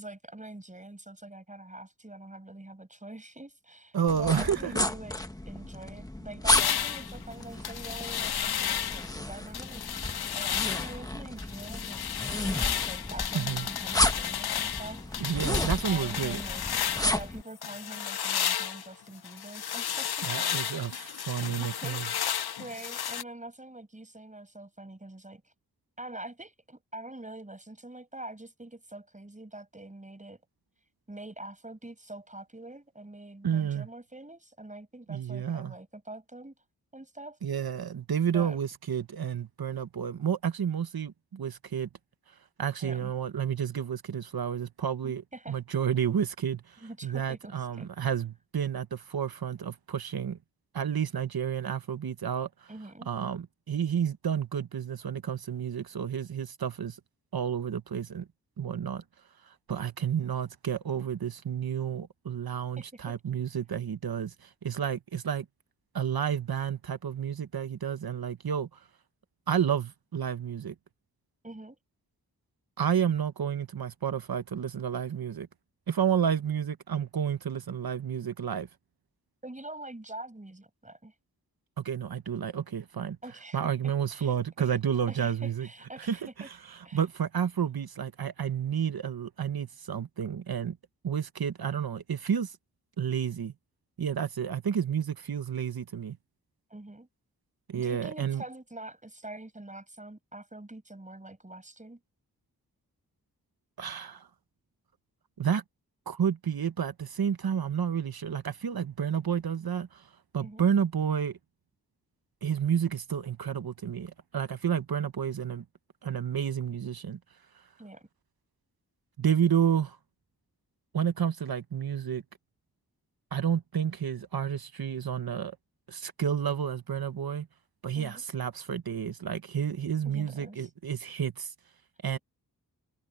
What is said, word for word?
Like, I'm Nigerian, so it's like I kinda have to, I don't have really have a choice, so I have to Oh. really, like, enjoy it. Like, that one thing, it's like kinda like so you don't really, like, appreciate it, 'cause I remember, like, a lot of people moved to Nigeria, like, to, like, have, like, become famous and stuff, Yeah, that song was and great. then, like, yeah, people are calling him, like, the Nigerian Justin Bieber or something. That is a funny nickname. Right, and then that's when, like, you saying that's so funny 'cause it's like I don't know, I think I don't really listen to him like that, I just think it's so crazy that they made it made Afrobeats so popular and made Nigeria Mm. more famous, and I think that's, like, what I Yeah. like about them and stuff. Yeah, Davido and But Wizkid and Burna Boy, mo actually, mostly Wizkid. Actually, you Yeah. know what, let me just give Wizkid his flowers, it's probably majority Wizkid Majority that, Wizkid. um, has been at the forefront of pushing at least Nigerian Afrobeats out. Mhm. Um, he he's done good business when it comes to music, so his his stuff is all over the place and whatnot, but I cannot get over this new lounge type music that he does. It's like it's like a live band type of music that he does, and, like, yo, I love live music. Mhm. I am not going into my Spotify to listen to live music. If I want live music, I'm going to listen to live music live. So you don't like jazz music then? Okay, no, I do like okay, fine. My Okay. argument was flawed 'cause I do love jazz Okay, music. okay. But for Afrobeats, like, I I need a l I need something, and Wizkid, I don't know, it feels lazy. Yeah, that's it, I think his music feels lazy to me. Mhm. Do you Yeah, think it's and 'cause it's not it's starting to not sound Afrobeats and more like Western? That could be it, but at the same time, I'm not really sure, like, I feel like Burna Boy does that, but Mhm. Burna Boy his music is still incredible to me. Like, I feel like Burna Boy is an am an amazing musician. Yeah. Davido, when it comes to, like, music, I don't think his artistry is on a skill level as Burna Boy, but he has Mhm. slaps for days, like, hi his He music is does. is hits, and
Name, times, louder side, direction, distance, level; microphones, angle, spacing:
voice 1, 0.0-5.2 5.5-9.8 10.3-16.6 17.1-20.6 20.9-21.1 21.6-25.5 26.0-30.4 31.1-36.5 36.9-37.4 38.3-38.6 42.8-43.1 45.0-45.6 46.8-47.9 52.7-53.1 62.8-63.2 71.4-71.8 79.4-81.1 83.2-83.7 84.1-84.7 85.1-86.5 86.8-87.0 96.7-97.1 97.7-102.0 110.4-110.6 117.8-118.1 127.9-128.2 130.0-130.7, right 2 dB, 20° right, 6.5 m, -45 dB
voice 2, 3.9-4.9 13.3-13.7 15.2-16.4 20.2-22.1 33.4-33.9 35.1-35.7 37.4-41.9 42.6-46.8 47.0-50.4 50.7-52.7 53.1-57.0 57.3-58.3 58.6-59.0 59.7-65.4 65.9-68.7 69.5-70.7 72.8-75.5 75.9-78.7 81.8-83.2 83.5-85.7 86.0-90.8 91.0-92.5 93.0-93.5 94.0-96.2 97.7-98.4 103.8-104.3 105.4-105.6 106.1-110.0 110.3-111.4 112.4-115.6 116.0-117.2 119.2-120.0 120.9-122.2 123.3-125.6 125.9-127.5 127.8-131.5 132.0-132.2, right 8 dB, 75° right, 1.2 m, -30 dB
sound 1, 4.1-17.4, left 1 dB, 10° left, 1.3 m, -32 dB
sound 2, 6.5-9.1 9.5-11.0 11.4-17.3 17.6-23.2, left 9 dB, 85° left, 0.8 m, -33 dB
wide cardioid pair, 90°, 37 cm